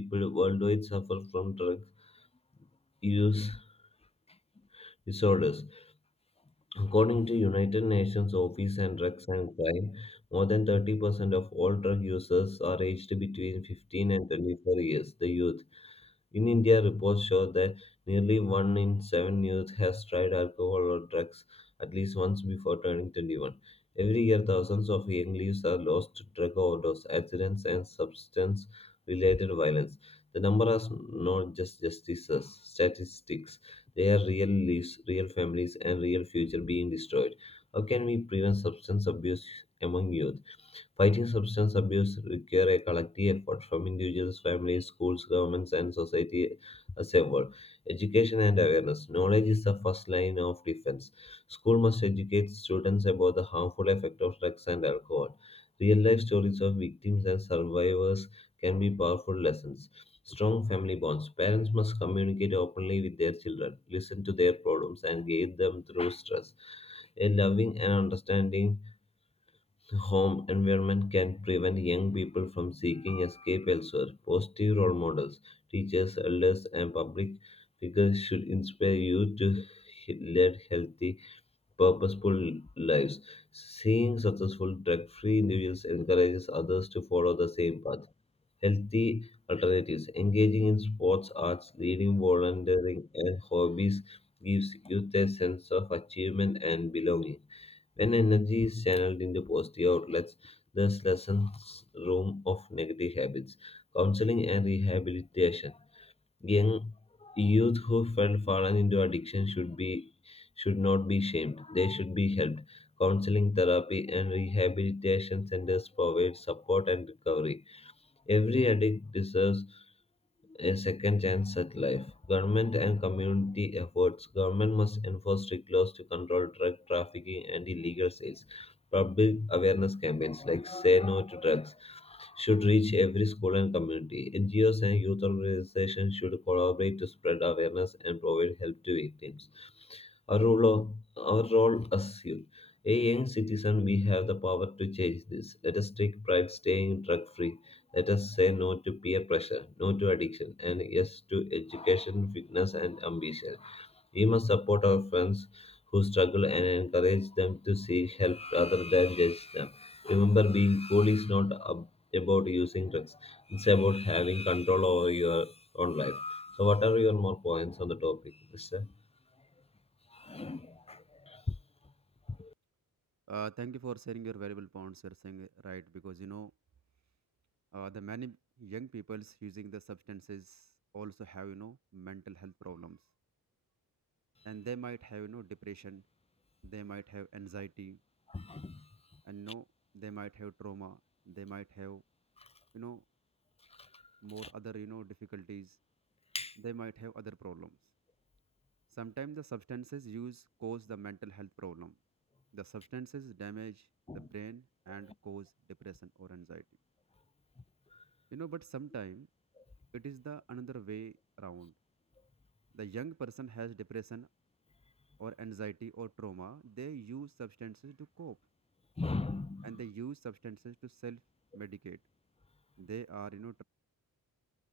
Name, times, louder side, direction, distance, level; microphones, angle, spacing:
voice 1, 0.0-1.8 3.0-3.6 4.7-5.9 6.7-16.0 16.3-68.9 69.9-81.4 81.8-88.1 88.6-106.1 106.4-106.9 107.2-117.9 118.3-119.8 120.5-153.9 154.1-161.9 162.1-168.9 170.1-171.6 172.4-172.5 188.3-188.8 196.3-196.6 204.1-204.2 219.0-219.6, left 3 dB, 15° left, 1.8 m, -29 dB
voice 2, 173.3-176.5 177.7-183.0 184.4-186.0 186.6-188.0 189.2-189.7 189.9-191.0 191.3-192.0 192.7-193.0 194.2-195.8 196.6-197.8 198.9-201.9 202.5-203.9 204.1-205.5 205.8-206.6 208.3-209.3 209.9-211.7 212.7-214.3 215.2-218.4 219.6-221.2 221.5-222.0 222.8-223.6, right 7 dB, 45° right, 6.7 m, -44 dB
wide cardioid pair, 160°, 37 cm